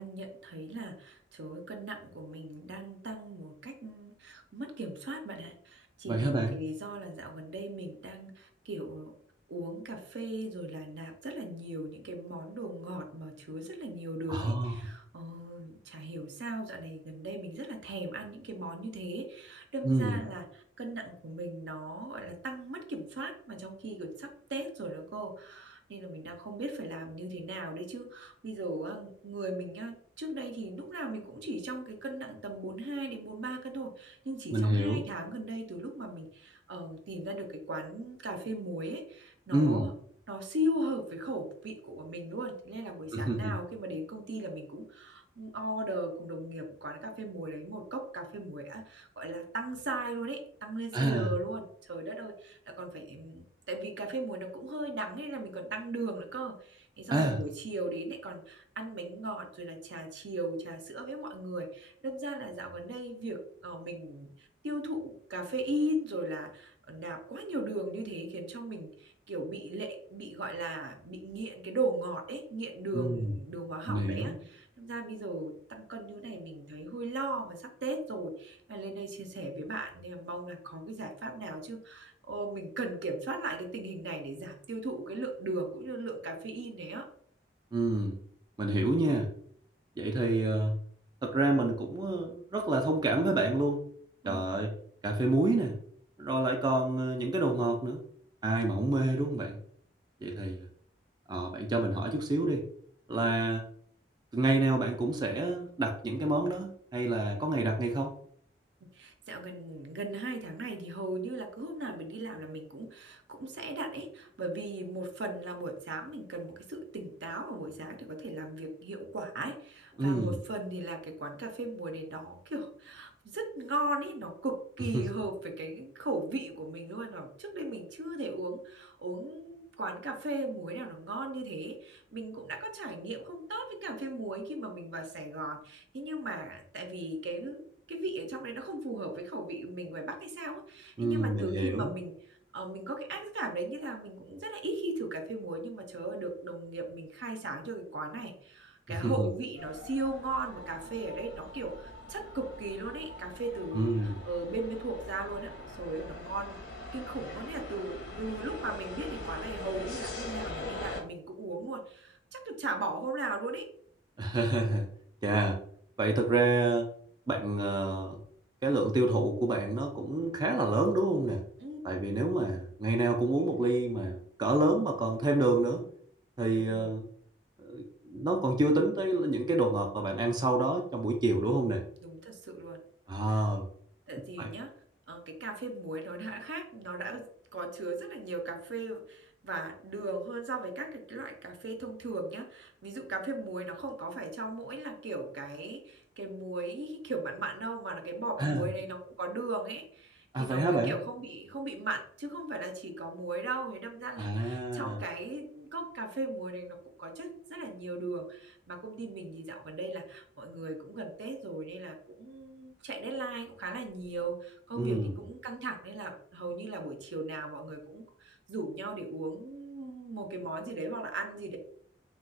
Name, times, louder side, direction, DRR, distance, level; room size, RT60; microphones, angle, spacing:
voice 1, 0.0-9.1 9.5-39.9 40.3-64.3 64.6-87.1 94.2-94.7 109.0-137.6 137.9-142.1 142.5-156.6 156.9-163.7 171.6-171.8 176.5-176.9 182.0-182.8 183.3-183.5 184.1-184.7 185.1-187.3 187.5-221.6, right 2 dB, 75° right, 4 dB, 0.6 m, -38 dB
voice 2, 6.1-6.6 14.3-14.7 19.8-20.2 34.5-35.1 39.5-39.9 43.1-43.5 50.9-51.3 57.1-57.4 72.9-73.3 73.9-74.4 87.7-88.2 88.6-89.3 90.0-90.8 91.2-93.8 94.3-94.7 95.0-95.8 96.2-98.0 98.4-99.6 100.2-100.7 101.3-102.7 103.1-103.6 104.3-108.1 120.0-120.4 124.9-125.0 141.0-141.9 148.9-149.3 153.7-154.1 164.2-164.9 165.2-165.6 166.0-166.9 167.3-168.2 168.6-171.4 171.8-175.9 176.4-177.1 177.6-181.8 183.1-183.7 184.4-184.5 198.4-198.6 200.3-201.0 204.2-205.0 214.8-215.1, right 2 dB, 25° right, 2 dB, 0.3 m, -28 dB
sound 1, 149.6-161.0, left 2 dB, 75° left, 0.7 m, -42 dB
2.4 x 2.2 x 3.9 m, 0.62 s
head